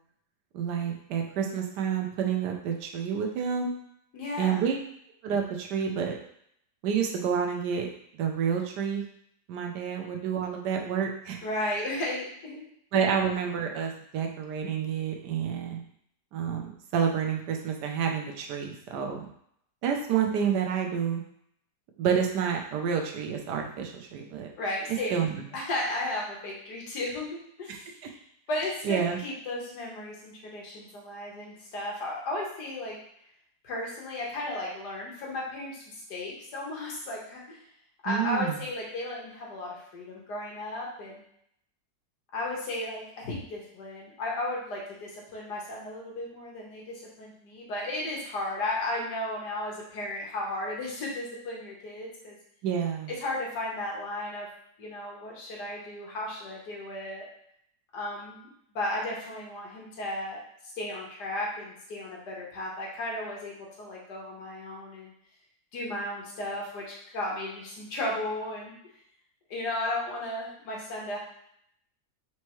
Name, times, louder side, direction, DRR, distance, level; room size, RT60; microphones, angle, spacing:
voice 1, 0.5-3.7 4.4-4.8 5.2-6.2 6.8-7.9 8.2-9.0 9.5-11.4 12.9-15.8 16.3-19.3 19.8-21.2 22.0-24.5 25.1-25.4 27.7-27.9 28.8-29.2 38.1-38.6 52.6-53.1, right 7 dB, 70° right, 2 dB, 1.2 m, -29 dB
voice 2, 4.1-4.7 11.4-12.6 24.6-25.3 25.5-28.1 28.5-33.0 33.6-37.6 38.0-41.2 42.3-52.4 53.2-54.5 54.8-57.2 57.9-58.5 58.7-60.4 60.8-65.1 65.7-66.8 67.1-68.7 69.5-71.2, left 1 dB, 65° left, -3 dB, 1.6 m, -34 dB
4.4 x 3.0 x 3.0 m, 0.70 s
omnidirectional pair, 1.9 m